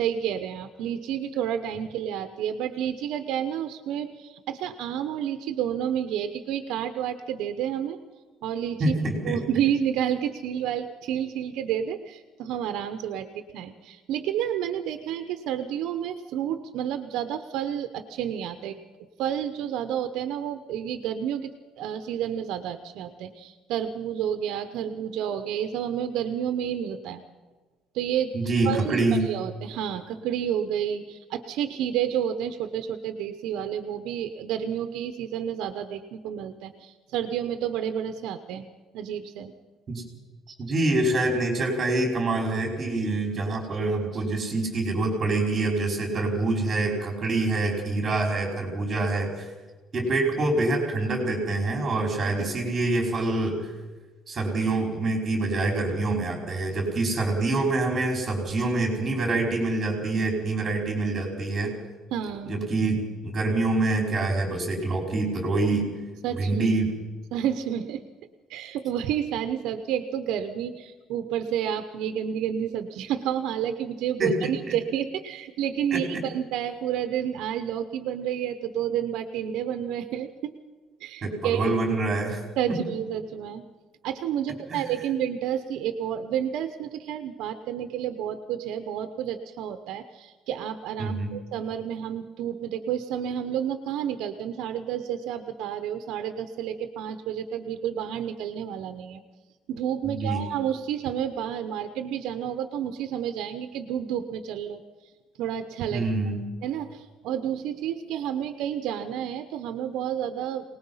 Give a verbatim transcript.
सही कह रहे हैं आप, लीची भी थोड़ा टाइम के लिए आती है, बट लीची का क्या है ना उसमें। अच्छा, आम और लीची दोनों में ये है कि कोई काट वाट के दे दे हमें, और लीची वो बीज निकाल के छील वाल छील छील के दे दे, तो हम आराम से बैठ के खाएं। लेकिन ना मैंने देखा है कि सर्दियों में फ्रूट्स मतलब ज्यादा फल अच्छे नहीं आते। फल जो ज्यादा होते हैं ना वो ये गर्मियों के सीजन में ज्यादा अच्छे आते हैं। तरबूज हो गया, खरबूजा हो गया, ये सब हमें गर्मियों में ही मिलता है। तो ये जी, फल ककड़ी। बढ़िया होते हैं। हाँ, ककड़ी हो गई। अच्छे खीरे जो होते हैं छोटे छोटे देसी वाले, वो भी गर्मियों की सीजन में ज्यादा देखने को मिलते हैं। सर्दियों में तो बड़े बड़े से आते हैं, अजीब से। जी, ये शायद नेचर का ही कमाल है कि जहाँ पर हमको जिस चीज की जरूरत पड़ेगी, अब जैसे तरबूज है, ककड़ी है, खीरा है, खरबूजा है, ये पेट को बेहद ठंडक देते हैं और शायद इसीलिए ये फल सर्दियों में की बजाय गर्मियों में आते हैं। जबकि सर्दियों में हमें सब्जियों में इतनी वैरायटी मिल जाती है, इतनी वैरायटी मिल जाती है। हाँ, जबकि गर्मियों में क्या है, बस एक लौकी, तरोई, सच में। भिंडी। सच में। वही सारी सब्जी, एक तो गर्मी, ऊपर से आप ये गंदी गंदी सब्जियां खाओ, हालांकि मुझे ये बोलना नहीं चाहिए लेकिन यही बनता है पूरा दिन। आज लौकी बन रही है तो दो दिन बाद टिंडे बन रहे हैं परवल यही। बन रहा सच है। में, सच में। अच्छा, मुझे पता है, लेकिन विंटर्स की एक और, विंटर्स में तो खैर बात करने के लिए बहुत कुछ है, बहुत कुछ अच्छा होता है कि आप आराम से हम्म। समर में, हम धूप में देखो इस समय हम लोग ना कहाँ निकलते हैं, हम साढ़े दस, जैसे आप बता रहे हो, साढ़े दस से लेके पांच बजे तक बिल्कुल बाहर निकलने वाला नहीं है। धूप में क्या जी। है, हम उसी समय बाहर मार्केट भी जाना होगा तो हम उसी समय जाएंगे कि धूप धूप में चल लो, थोड़ा अच्छा लगेगा, हम्म। है ना। और दूसरी चीज कि हमें कहीं जाना है तो हमें बहुत ज्यादा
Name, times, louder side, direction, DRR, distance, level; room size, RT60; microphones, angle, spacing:
voice 1, 0.0-8.0 8.4-8.9 9.2-18.8 19.2-21.5 21.8-27.2 27.9-28.4 28.6-38.7 38.9-39.5 52.2-52.3 62.1-62.6 66.2-66.7 67.3-68.1 68.5-80.5 81.0-81.7 82.6-83.6 84.0-99.2 99.7-104.8 105.4-106.1 106.6-110.8, right 9 dB, 70° right, 9 dB, 0.9 m, -30 dB
voice 2, 8.8-9.4 28.3-29.3 39.9-40.0 40.6-49.5 49.9-53.6 54.3-61.7 62.5-65.9 66.4-66.9 74.2-74.7 75.9-76.2 81.2-82.4 82.7-82.8 84.7-84.8 91.0-91.3 100.0-100.4 105.9-106.4, right 2 dB, 20° right, 1 dB, 5.1 m, -26 dB
24.0 x 19.5 x 5.7 m, 1.3 s
cardioid pair, 165°, 0 cm